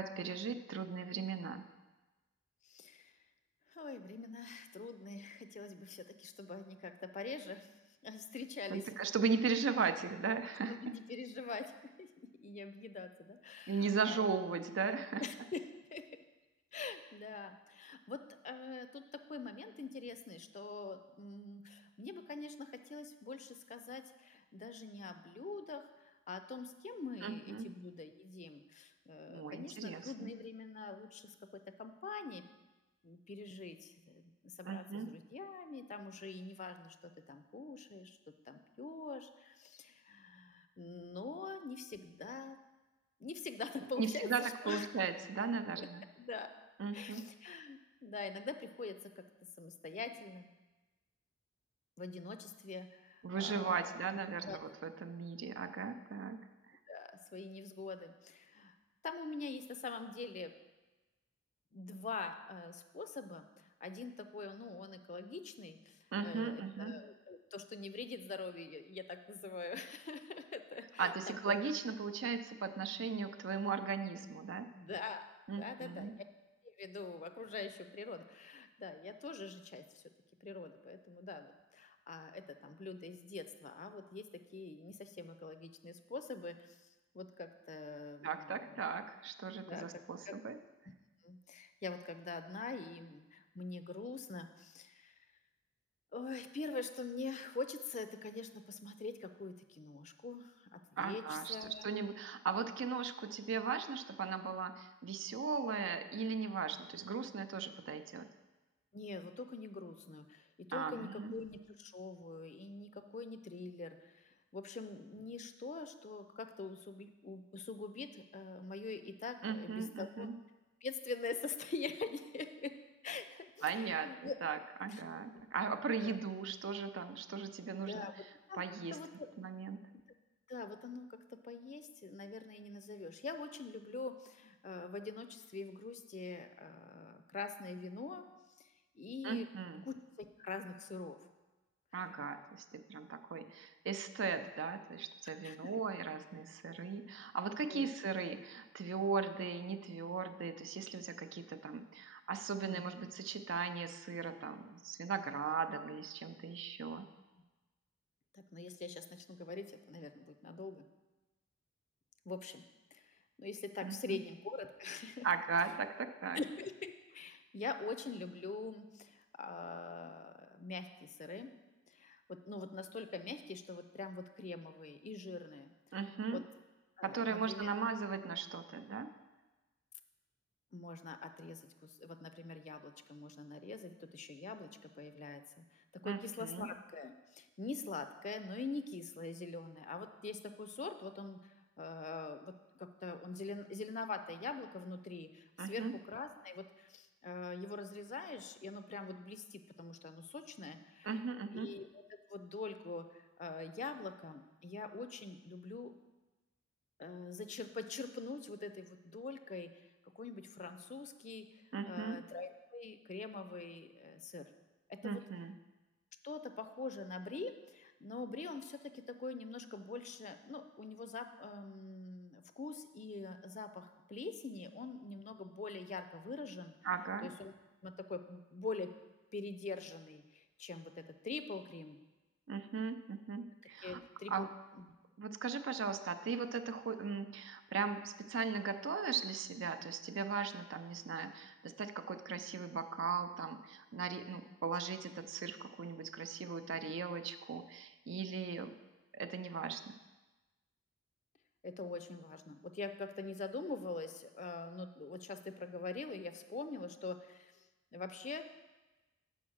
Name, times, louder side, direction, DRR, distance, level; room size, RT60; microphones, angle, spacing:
voice 1, 0.0-1.7 8.7-10.9 13.7-15.2 27.2-27.7 29.3-30.3 34.7-35.1 44.0-46.0 46.8-47.3 53.2-56.4 66.1-67.0 71.0-74.7 75.5-76.1 88.2-90.6 101.0-108.3 110.7-111.4 119.4-120.4 123.6-128.1 128.5-129.0 129.4-129.8 139.2-139.8 141.9-157.1 163.8-164.2 165.2-166.4 175.9-176.4 177.0-179.1 186.0-186.7 195.6-195.9 201.0-201.7 211.7-212.2 215.0-215.5 226.8-227.3 232.5-234.0 234.3-234.5 235.2-248.8 249.1-250.0, right 5 dB, 75° right, 11 dB, 0.5 m, -38 dB
voice 2, 2.7-3.1 3.7-7.7 8.0-8.8 10.7-11.7 12.0-14.3 15.2-15.6 15.9-16.1 16.7-32.4 33.0-42.6 43.2-44.9 45.8-45.9 46.2-46.5 46.9-49.2 49.6-50.5 52.0-54.0 54.4-54.6 56.9-58.7 59.0-60.5 61.7-66.0 66.2-71.6 74.8-75.3 75.6-76.1 76.6-80.0 80.4-86.6 87.1-88.8 89.7-89.9 90.3-90.4 91.2-95.1 96.1-101.8 108.9-120.3 120.8-122.7 123.0-124.3 124.9-125.0 125.3-125.4 126.0-126.2 127.8-128.1 128.5-128.6 128.9-129.3 130.5-138.2 139.0-139.5 139.9-141.3 142.0-142.2 145.4-145.7 147.7-147.9 152.6-152.9 158.3-160.9 162.3-162.6 162.9-163.0 163.4-165.3 166.3-171.5 171.9-175.7 176.0-176.4 177.0-177.7 180.7-192.5 192.8-201.1 201.5-202.0 202.3-205.9 207.0-209.7 210.2-211.5 211.9-214.4 214.9-215.2 216.2-226.7 227.2-227.5 227.8-228.9 229.3-232.0 233.8-234.5 234.7-234.9 251.6-257.5 257.9-258.4, left 4 dB, 40° left, 10 dB, 0.4 m, -45 dB
7.2 x 5.0 x 6.3 m, 1.1 s
head